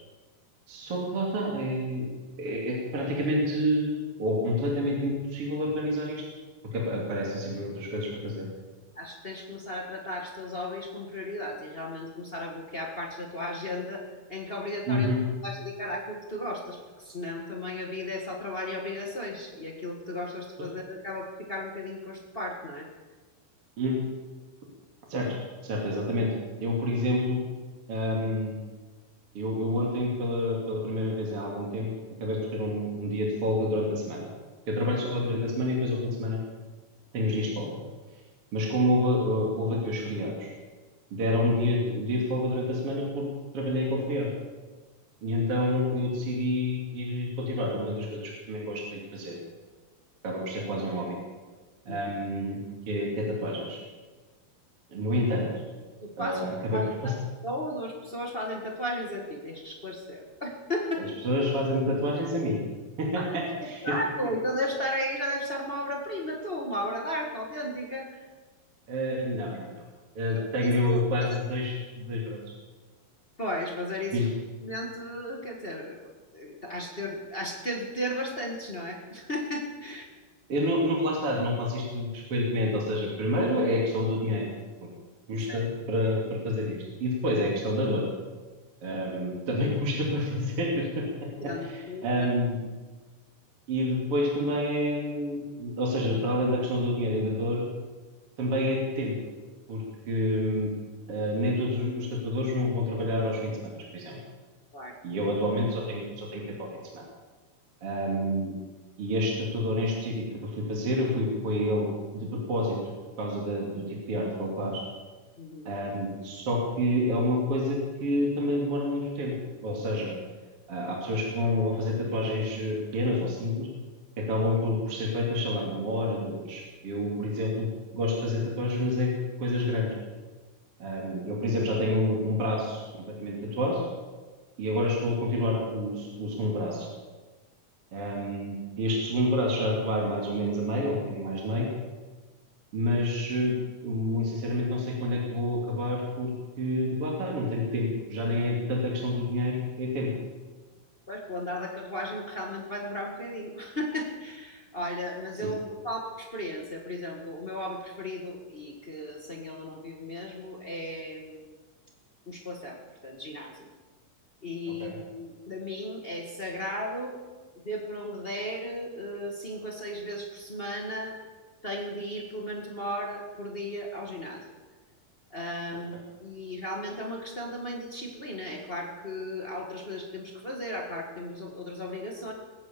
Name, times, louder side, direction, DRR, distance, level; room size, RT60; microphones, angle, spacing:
voice 1, 0.7-6.2 6.7-8.5 14.9-15.2 23.8-23.9 25.1-25.4 25.6-26.3 26.6-27.5 27.9-28.6 29.3-31.9 32.2-34.3 34.7-36.4 37.1-37.8 38.5-40.5 41.1-43.3 43.5-44.3 45.2-49.4 50.2-51.2 51.8-52.6 52.9-53.8 54.9-55.5 56.2-57.1 61.0-62.6 63.0-64.0 68.9-69.7 70.1-72.4 74.1-74.3 80.5-84.4 85.3-88.0 88.8-91.0 91.4-92.6 93.7-97.7 98.4-99.2 99.7-100.7 101.1-104.2 105.0-106.7 106.9-107.0 107.8-108.5 109.0-111.9 112.1-112.8 113.2-114.8 115.6-119.3 119.6-120.1 120.7-123.7 124.2-129.1 129.4-129.9 130.8-133.9 134.6-136.9 137.9-141.7 142.7-143.6 143.8-150.1 155.3-155.5 164.7-165.0, left 1 dB, 40° right, -2 dB, 3.3 m, -28 dB
voice 2, 8.9-14.0 14.3-15.1 15.4-22.9 51.9-52.1 56.0-56.4 56.7-56.9 57.4-61.0 63.1-63.3 63.8-68.3 70.3-71.0 71.3-71.4 73.4-74.2 74.6-76.0 76.3-80.1 85.5-85.7 91.4-92.3 104.7-104.9 115.4-115.7 151.1-161.5 162.3-162.8 163.0-163.7 164.4-167.2 167.6-171.1 171.6-174.4 175.3-182.3, left 1 dB, 30° left, 0 dB, 1.1 m, -35 dB
21.0 x 9.7 x 6.9 m, 1.3 s
omnidirectional pair, 4.4 m